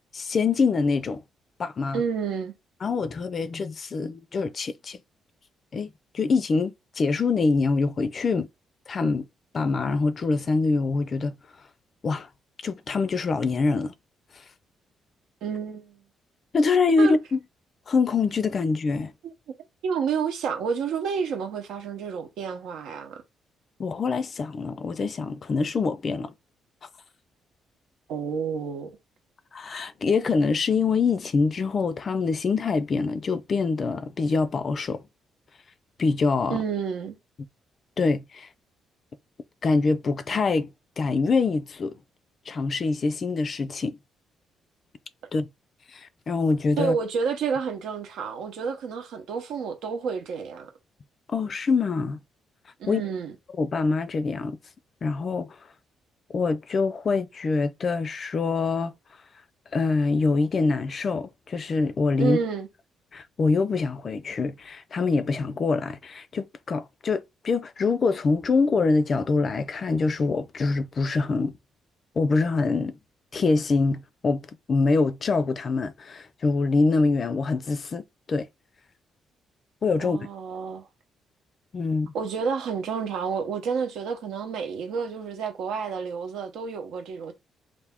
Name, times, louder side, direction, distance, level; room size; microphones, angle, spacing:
voice 1, 0.1-1.2 1.6-2.0 2.8-5.0 5.7-5.9 6.1-8.5 8.9-9.3 9.5-11.3 12.0-12.3 12.6-13.9 16.5-17.4 17.9-19.1 23.8-26.3 29.5-35.0 36.0-36.6 38.0-38.5 39.6-40.7 41.0-41.9 42.5-44.0 45.3-45.4 45.9-47.0 51.3-52.2 52.9-53.0 53.6-54.6 55.0-55.6 56.3-58.9 59.7-62.4 63.1-71.5 72.2-73.0 73.3-74.4 74.7-78.0 78.3-78.5 79.8-80.2 81.7-82.1, left 4 dB, 40° left, 0.4 m, -24 dB
voice 2, 1.9-2.5 15.4-16.0 17.0-17.1 19.8-23.2 28.1-28.9 36.5-37.2 46.8-50.7 52.8-53.3 62.2-62.7 80.0-80.9 82.1-87.3, right 6 dB, 85° right, 0.9 m, -29 dB
3.4 x 2.6 x 3.5 m
cardioid pair, 130°, 0 cm